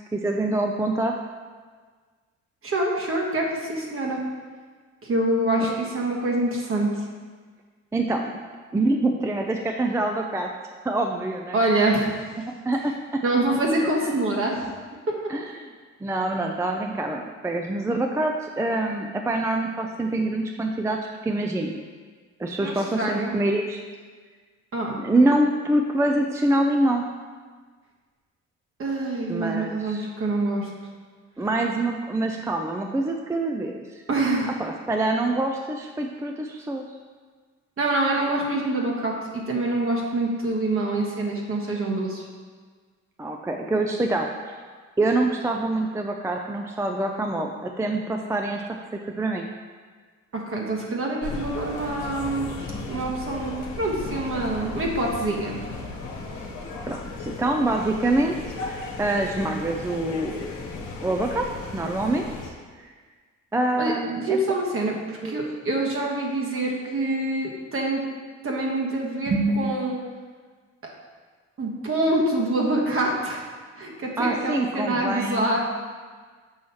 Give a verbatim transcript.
Se quiseres então apontar. Sure, sure, quero sim, senhora. Que eu acho que isso é uma coisa interessante. Então, primeiro tens que arranjar abacate, óbvio, não é? Olha, não vou fazer com cenoura. Não, não, está a brincar. Pegas nos abacates, um, epá, eu normalmente faço sempre em grandes quantidades, porque imagina, as pessoas gostam sempre de comer isto. Ah. Não porque vais adicionar limão. Ai, mas acho que eu não gosto. Mais uma, mas calma, uma coisa de cada vez. Ah, pá, se calhar não gostas feito por outras pessoas. Não, não, eu não gosto mesmo de abacate e também não gosto muito de limão em cenas que não sejam doces. Ah, ok, que eu vou te explicar. Eu não gostava muito de abacate, não gostava de guacamole, até me passarem esta receita para mim. Ok, então se calhar ainda vou dar uma, uma opção, pronto, assim, uma, uma hipotesinha. Pronto, então basicamente esmagas o, o abacate, normalmente. Olha, diz-me só uma cena, porque eu, eu já ouvi dizer que tem também muito a ver com o ponto do abacate. Que até ah, sim, convém.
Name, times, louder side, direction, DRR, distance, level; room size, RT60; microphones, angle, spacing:
voice 1, 0.1-1.1 5.6-5.7 7.9-8.4 8.7-10.5 10.8-11.6 12.6-13.2 14.0-14.1 15.3-15.7 16.0-21.8 22.4-23.8 25.0-27.1 29.3-30.1 31.4-33.8 34.6-36.8 43.2-44.3 45.0-48.8 49.2-49.4 56.8-57.0 57.4-58.4 58.6-60.5 61.0-61.5 61.7-62.3 63.5-64.4 65.2-65.4 74.2-75.6, right 2 dB, 10° right, 3 dB, 0.4 m, -25 dB
voice 2, 2.6-4.2 5.0-7.0 11.5-12.1 13.2-14.7 22.6-23.3 24.7-25.0 28.8-30.7 34.1-34.5 37.8-42.2 50.3-52.5 52.9-55.6 63.8-68.1 68.4-70.0 71.6-73.4 73.8-75.6, right 2 dB, 45° right, -1 dB, 1.4 m, -25 dB
sound 1, 51.2-62.5, left 3 dB, 75° left, 1.1 m, -35 dB
6.3 x 3.0 x 5.5 m, 1.5 s
cardioid pair, 90°, 30 cm